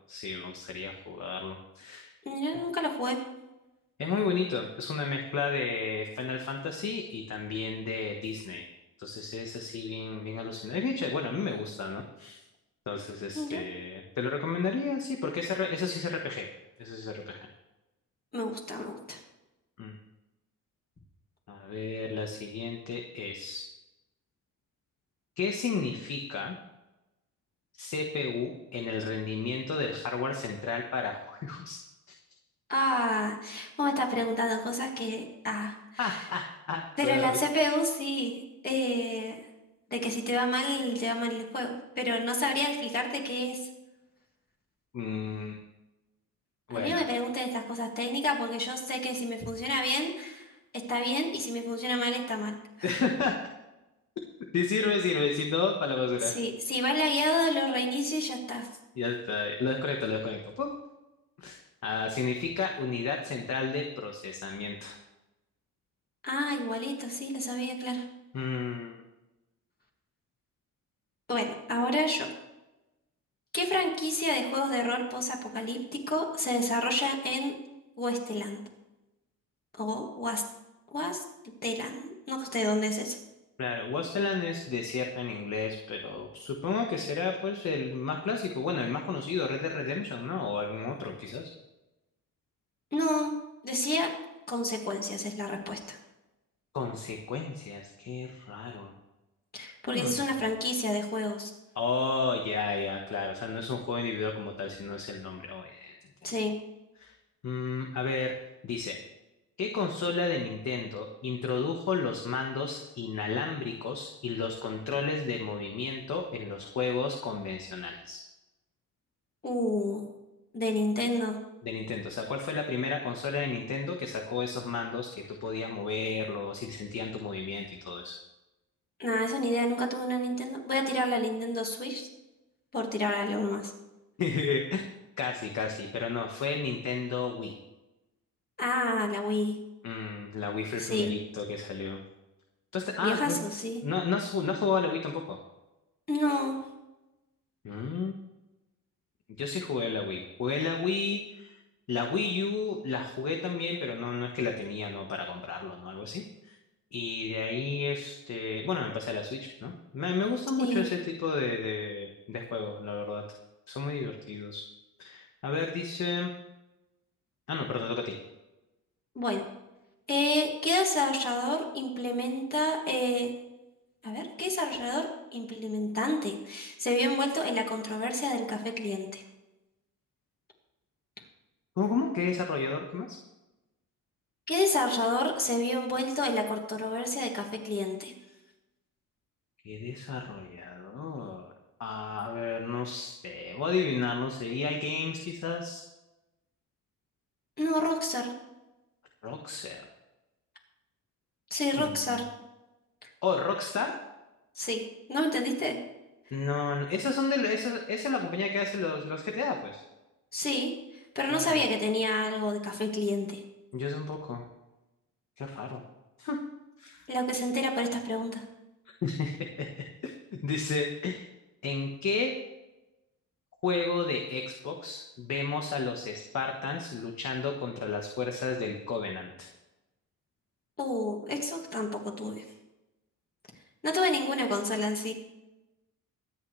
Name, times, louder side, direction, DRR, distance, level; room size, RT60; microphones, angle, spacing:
voice 1, 0.1-2.1 4.0-8.6 9.0-12.4 12.9-16.5 16.8-17.4 19.8-20.0 21.5-23.6 25.4-26.5 27.8-31.8 32.1-32.2 36.0-37.4 44.9-45.6 46.7-47.0 52.8-53.4 54.5-56.3 59.0-60.7 61.4-65.0 68.3-69.0 83.6-91.5 96.7-98.9 99.9-100.2 101.7-105.9 107.0-107.1 107.4-108.3 108.6-109.0 109.6-118.2 121.6-128.2 134.2-134.9 135.2-137.5 139.8-142.0 142.7-143.4 143.8-145.4 147.6-148.1 149.4-151.6 151.9-156.6 156.9-163.2 163.7-164.6 165.0-166.3 167.5-168.1 181.8-183.2 189.6-191.5 191.8-195.8 199.2-199.8 201.7-202.2 203.2-204.0 206.3-209.8 211.3-211.6 213.7-214.4 215.4-215.8 216.2-216.4 216.8-217.1 219.0-220.1 220.4-221.3 221.6-222.3 223.6-229.5, left 5 dB, 55° left, 3 dB, 1.4 m, -32 dB
voice 2, 2.3-3.2 13.3-13.6 18.3-19.2 32.7-36.2 37.0-39.4 39.9-41.7 42.0-43.7 46.7-50.5 50.9-52.9 56.3-58.7 66.2-68.0 71.3-72.3 73.5-75.8 76.1-77.5 78.0-78.6 79.8-80.4 80.9-81.2 81.6-83.2 92.9-93.3 93.6-94.1 94.5-96.0 99.5-101.5 106.2-106.5 119.4-120.0 120.5-121.4 129.0-132.1 132.7-133.7 138.6-139.6 140.8-141.1 143.0-143.8 146.1-146.6 160.6-160.9 169.2-169.4 170.1-173.3 174.0-179.2 184.5-188.1 197.6-198.3 201.5-202.2 204.6-205.8 210.3-210.7 211.2-213.4 217.1-218.4 230.8-232.4 233.8-235.1, left 1 dB, 30° left, 0 dB, 2.3 m, -30 dB
23.5 x 8.9 x 3.3 m, 0.98 s
cardioid pair, 140°, 33 cm